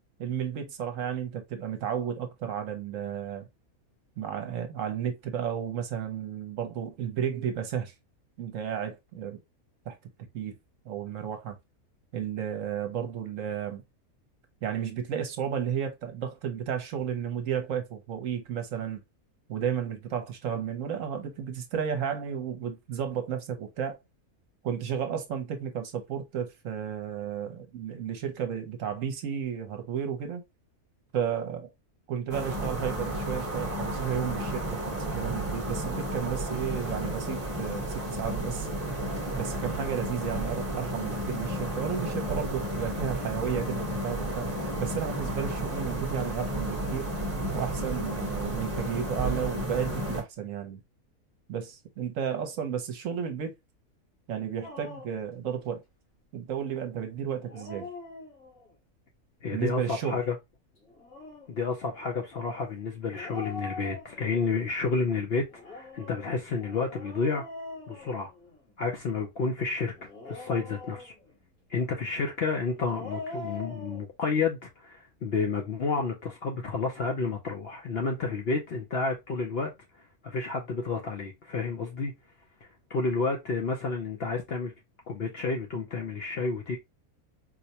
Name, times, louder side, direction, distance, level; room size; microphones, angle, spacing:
voice 1, 0.2-3.5 4.2-7.9 8.4-9.4 9.9-10.0 10.3-10.5 10.9-11.6 12.1-13.8 14.6-19.0 19.5-24.0 24.6-30.4 31.1-31.7 32.1-38.7 39.4-44.5 44.8-47.1 47.5-50.8 51.5-53.5 54.3-55.8 56.3-57.9 59.5-60.2, right 8 dB, 65° right, 1.0 m, -33 dB
sound 1, 32.3-50.2, right 1 dB, 10° right, 0.8 m, -32 dB
Dog, 54.6-55.3 57.3-58.7 60.8-61.6 63.1-64.6 65.5-68.7 69.9-71.3 72.7-74.0, left 3 dB, 75° left, 2.0 m, -43 dB
voice 2, 59.4-60.3 61.5-67.4 67.9-68.3 68.8-69.9 70.3-71.1 71.7-79.7 80.2-82.1 82.9-84.7 85.1-86.8, left 4 dB, 60° left, 0.7 m, -30 dB
4.4 x 2.1 x 2.8 m
omnidirectional pair, 1.6 m